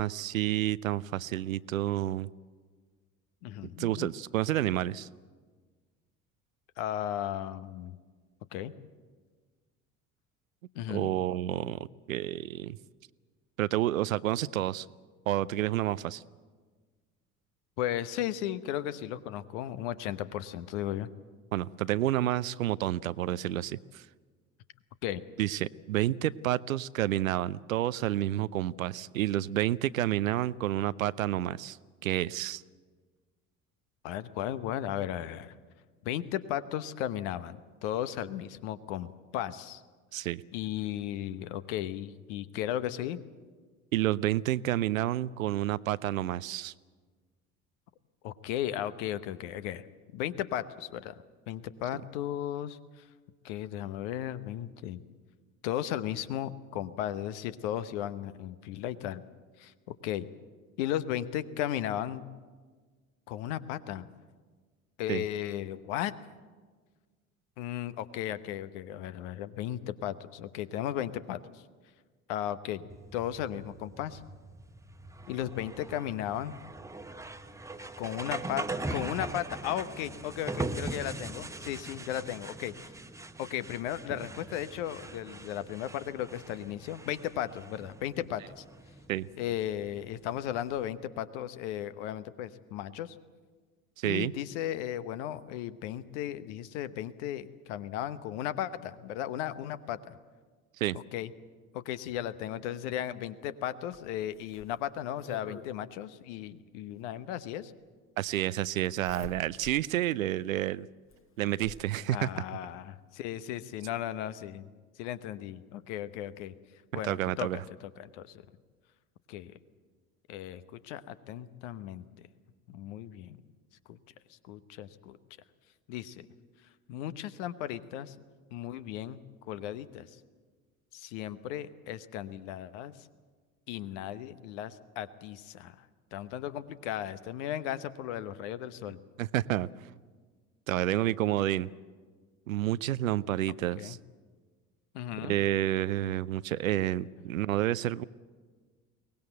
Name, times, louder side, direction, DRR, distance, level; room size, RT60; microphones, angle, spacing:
voice 1, 0.0-2.3 3.8-5.1 10.9-12.8 13.6-14.9 15.3-16.2 21.5-24.0 25.4-31.8 32.0-32.6 40.1-40.4 43.9-46.7 65.1-65.2 89.1-89.3 94.0-94.3 100.8-101.0 108.2-110.9 111.4-112.3 117.0-117.6 139.2-139.9 140.7-141.7 142.5-144.0 145.2-148.0, right 13 dB, 75° right, 19 dB, 0.6 m, -29 dB
voice 2, 3.4-4.1 6.8-8.0 8.5-8.7 10.7-11.1 17.8-21.1 25.0-25.2 34.0-35.5 36.0-39.8 40.5-43.2 48.2-49.9 50.1-51.2 51.5-53.0 53.4-55.0 55.6-59.2 59.6-60.3 60.8-62.3 63.3-64.1 65.0-66.1 67.6-71.6 72.3-74.2 75.3-76.6 78.0-82.9 83.4-88.6 89.4-93.2 94.0-100.2 100.9-101.3 101.7-107.7 112.1-114.7 115.0-116.5 116.9-118.4 119.3-119.5 120.3-122.3 122.7-123.4 123.9-124.0 124.3-125.2 125.9-126.3 126.9-128.1 128.5-130.1 130.9-132.9 133.7-135.9 136.1-139.0 143.7-144.0 144.9-145.3, left 11 dB, 60° left, 14 dB, 1.0 m, -35 dB
sound 1, 72.9-90.8, right 2 dB, 5° right, 1.0 m, -41 dB
Zipper (clothing), 103.9-105.7 107.1-107.2 108.8-109.8 110.3-110.4 111.1-111.9 113.1-113.2 113.6-113.7, left 3 dB, 30° left, 1.6 m, -48 dB
23.0 x 19.0 x 8.0 m, 1.5 s
figure-of-eight pair, 60°, 40 cm